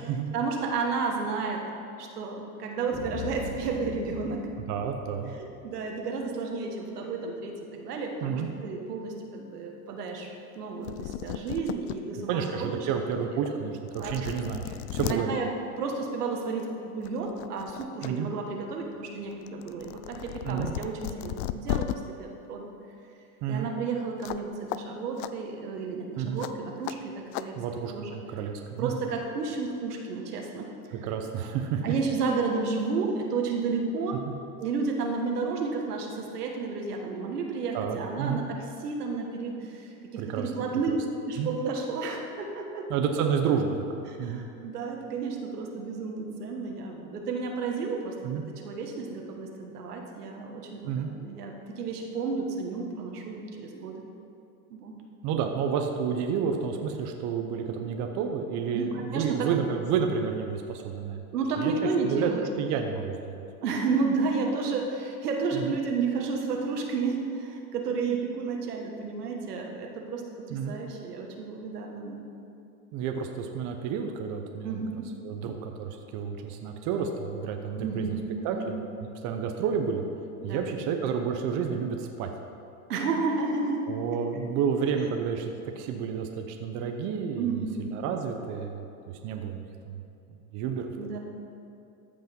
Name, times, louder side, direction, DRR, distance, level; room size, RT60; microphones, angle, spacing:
voice 1, 0.3-1.6 2.0-4.4 5.3-10.3 10.5-12.9 13.5-13.6 14.0-14.2 15.0-15.5 15.8-22.7 23.5-27.6 27.9-28.2 28.8-30.7 31.8-34.2 34.6-38.5 38.8-40.9 41.3-42.9 44.1-48.3 48.6-54.0 54.7-54.9 58.7-59.5 61.3-62.5 63.6-72.3 74.6-75.0 77.8-78.7 80.4-80.9 82.9-84.4 87.4-88.0 90.9-91.2, right 4 dB, 90° right, 1 dB, 1.7 m, -32 dB
sound 1, 2.9-5.5, left 3 dB, 5° left, 2.4 m, -41 dB
voice 2, 4.7-5.3 8.2-8.5 12.3-15.3 18.0-18.3 20.4-20.7 23.4-23.7 26.2-26.4 27.5-29.0 30.9-31.9 34.3-34.4 37.7-38.4 40.2-40.4 40.7-41.0 41.4-41.5 42.9-44.4 48.2-48.4 50.8-51.1 55.2-61.2 61.6-61.7 62.0-62.3 62.6-63.4 65.5-65.7 70.5-70.8 72.9-74.7 75.2-78.1 78.4-78.7 79.0-80.0 80.4-82.3 83.9-90.0 90.3-91.2, right 7 dB, 40° right, 4 dB, 0.9 m, -30 dB
sound 2, 10.6-10.7 10.8-12.0 12.5-12.6 13.5-13.6 13.9-15.2 16.5-16.6 17.0-18.1 18.4-21.9 24.2-24.4 24.7-24.8 25.2-25.3 26.4-26.5 26.9-27.0 27.3-27.5, left 15 dB, 50° left, 0.4 m, -35 dB
14.0 x 5.5 x 5.3 m, 2.6 s
supercardioid pair, 130°, 45 cm